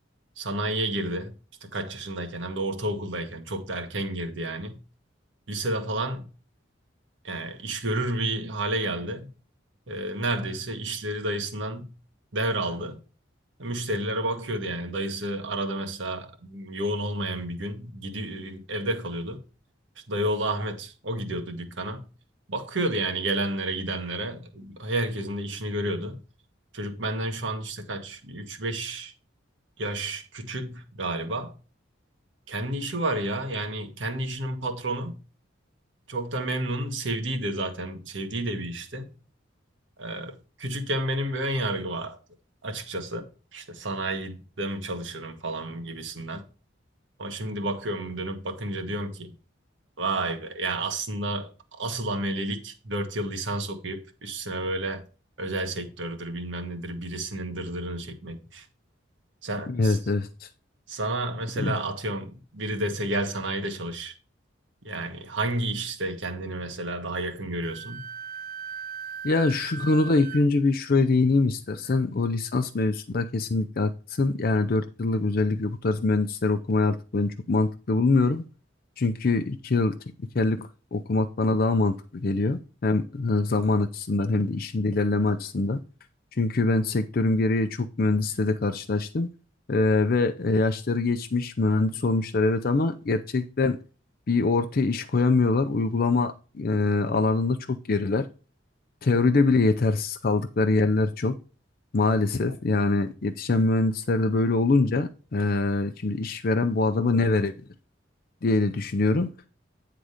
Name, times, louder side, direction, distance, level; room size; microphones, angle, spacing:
voice 1, 0.4-1.3 1.6-4.8 5.5-6.3 7.2-9.3 9.9-11.9 12.3-13.0 13.6-19.4 20.1-22.0 22.5-26.2 26.7-29.1 29.8-31.5 32.5-35.1 36.1-39.1 40.0-42.2 42.6-43.3 43.5-46.4 47.2-49.3 50.0-51.5 51.8-55.0 55.4-58.7 59.4-60.0 60.9-64.1 64.8-68.0 102.5-102.6, right 1 dB, 70° right, 1.4 m, -31 dB
voice 2, 59.7-60.5 61.6-61.8 69.2-78.4 79.0-80.0 80.3-85.8 86.3-89.3 89.7-93.8 94.3-98.3 99.0-101.4 101.9-107.5 108.4-109.3, left 3 dB, 50° left, 0.5 m, -24 dB
Wind instrument woodwind instrument, 67.6-70.4, right 7 dB, 45° right, 0.4 m, -38 dB
9.5 x 3.8 x 4.9 m
head